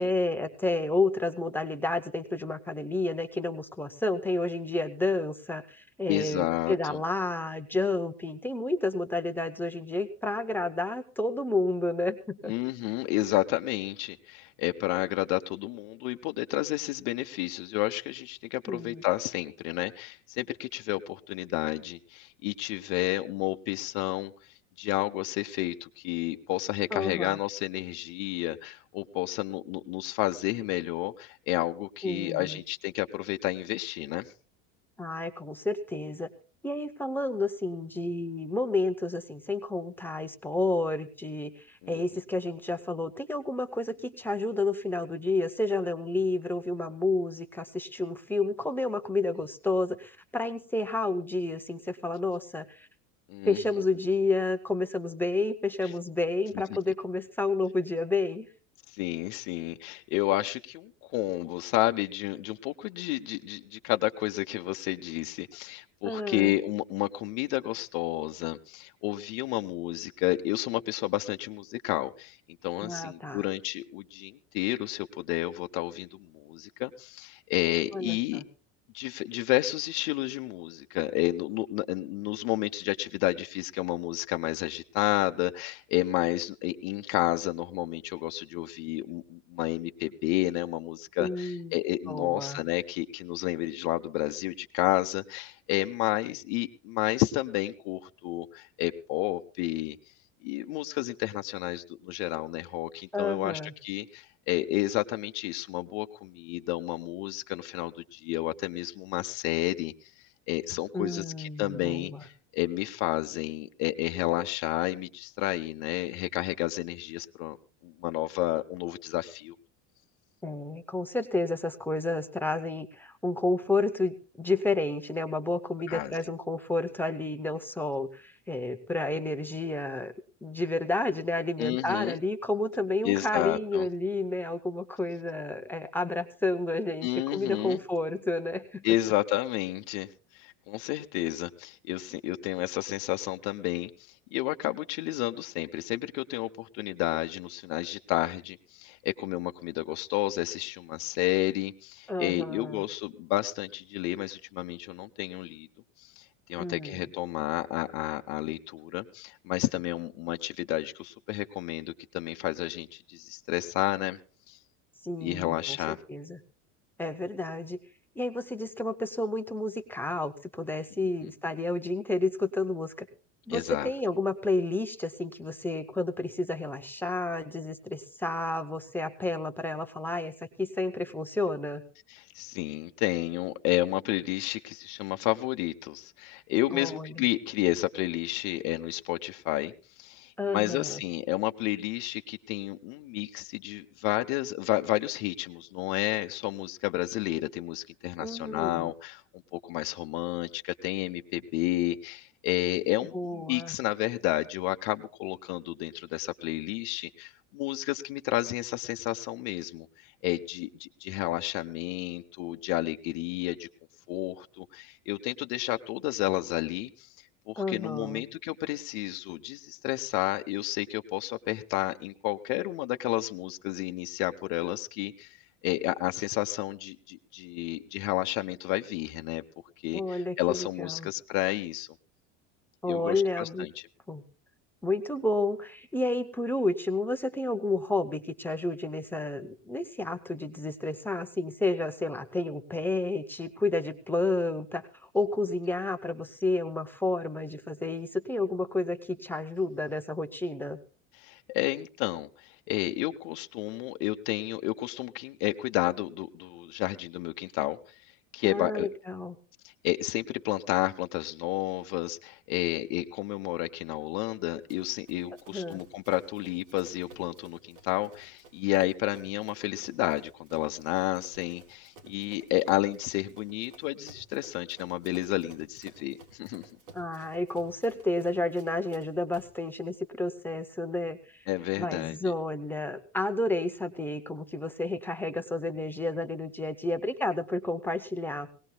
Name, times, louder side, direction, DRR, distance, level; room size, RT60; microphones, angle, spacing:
voice 1, 0.0-12.5 18.7-19.0 26.9-27.4 32.0-32.6 35.0-36.3 36.6-52.9 53.4-58.5 66.0-66.5 72.8-73.4 77.9-78.4 91.2-91.8 92.1-92.6 103.1-103.7 110.9-112.2 120.4-130.1 130.4-138.8 152.1-152.8 156.6-157.0 165.0-166.4 167.0-167.8 168.2-173.1 173.5-181.8 186.7-187.3 190.4-191.0 198.2-198.9 203.1-203.7 217.6-218.2 229.9-231.1 232.8-233.7 234.1-234.2 234.8-250.8 258.4-259.4 265.5-265.8 276.9-281.4 281.8-288.5, left 2 dB, 5° left, 7 dB, 0.7 m, -30 dB
voice 2, 6.1-7.0 12.4-24.3 24.8-34.3 41.8-42.0 53.3-53.6 59.0-72.4 72.6-78.4 78.9-100.0 100.4-109.9 110.5-117.6 117.8-119.5 125.9-126.1 131.6-132.2 133.0-133.9 137.0-137.8 138.8-140.1 140.3-143.9 144.3-155.7 156.0-164.2 164.5-164.6 165.2-166.0 171.0-171.3 173.5-173.9 182.1-189.7 190.0-199.2 199.5-209.9 210.2-213.7 214.1-217.1 217.5-225.4 225.6-229.4 229.8-231.9 232.9-233.8 251.2-257.8 258.3-258.9 259.8-276.7 281.5-282.2, left 18 dB, 60° left, 6 dB, 0.8 m, -31 dB
Run, 264.7-279.6, right 3 dB, 90° right, 4.2 m, -55 dB
21.5 x 18.5 x 2.2 m, 0.37 s
supercardioid pair, 150°, 36 cm